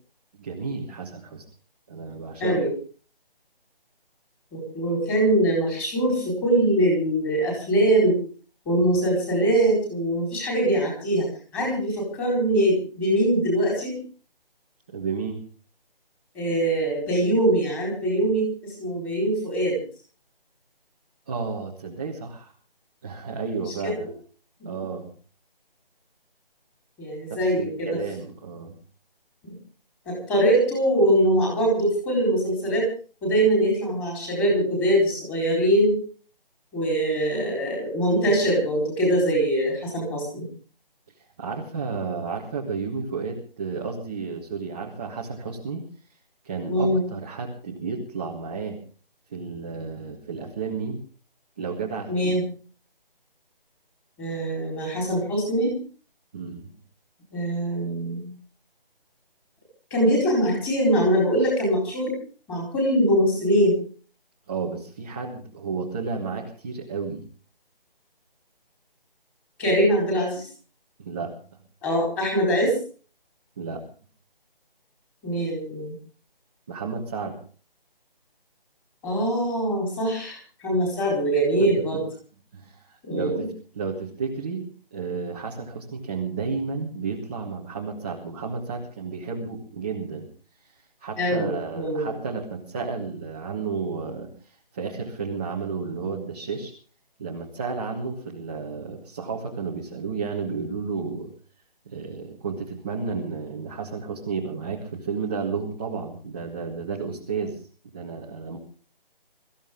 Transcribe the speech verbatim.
جميل حسن حسني، أنا بعشقه. أيوه. وكان محشور في كل الأفلام والمسلسلات ومفيش حاجة بيعديها. عارف بيفكرني بمين دلوقتي؟ بمين؟ آه بيومي. عارف بيومي؟ اسمه بيومي فؤاد. آه تصدقي صح. أيوه مش فعلا. كده؟ آه يعني نفس زيه كده في الكلام. آه طريقته، وإنه مع برضه في كل المسلسلات ودايما يطلع مع الشباب الجداد الصغيرين ومنتشر برضه كده زي حسن حسني. عارفة عارفة بيومي فؤاد، قصدي سوري، عارفة حسن حسني كان مم. أكتر حد بيطلع معاه في ال- في الأفلام مين؟ لو جدع. مين؟ آه مع حسن حسني. مم. آه كان بيطلع مع كتير، مع أنا بقول لك كان مشهور مع كل الممثلين. اه بس في حد هو طلع معاه كتير قوي. كريم عبد العزيز لا أو أحمد عز. لا مين؟ محمد سعد. آه صح، محمد سعد جميل برضه. لو مم. تف... لو تفتكري آه، حسن حسني كان دايما بيطلع مع محمد سعد، ومحمد سعد كان بيحبه جدا. حتى أيوه. مم. حتى لما اتسأل عنه آه، في آخر فيلم عمله اللي هو الدشاش، لما اتسأل عنه في ال- في الصحافة كانوا بيسألوه، يعني بيقولوا له آه، كنت تتمنى إن إن حسن حسني يبقى معاك في الفيلم ده؟ قال لهم طبعا، ده ده ده, ده الأستاذ، ده أنا أنا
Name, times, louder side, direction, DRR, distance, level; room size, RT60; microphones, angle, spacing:
voice 1, 0.4-1.4 1.9-2.6 14.9-15.4 21.3-22.5 23.0-24.1 24.6-25.1 27.3-28.7 41.4-45.8 46.4-48.8 49.3-51.0 51.6-52.4 56.3-56.7 64.5-67.2 71.0-71.3 73.6-73.8 76.7-77.4 81.6-82.0 82.5-90.3 91.0-96.7 97.2-101.3 101.8-107.6 107.9-108.6, right 5 dB, 10° right, -3 dB, 1.3 m, -32 dB
voice 2, 2.4-2.7 4.5-8.2 8.7-11.3 11.5-14.0 16.3-19.8 23.8-24.0 24.6-24.8 27.0-28.0 29.4-29.6 30.1-32.9 33.2-36.0 36.7-40.4 46.7-47.1 52.1-52.4 54.2-55.8 57.3-58.3 59.9-62.1 62.5-63.8 69.6-70.5 71.8-72.8 75.2-75.9 79.0-82.0 83.0-83.5 91.2-92.1, right 1 dB, 5° left, -2 dB, 4.2 m, -23 dB
24.5 x 14.5 x 3.7 m, 0.40 s
figure-of-eight pair, 170°, 29 cm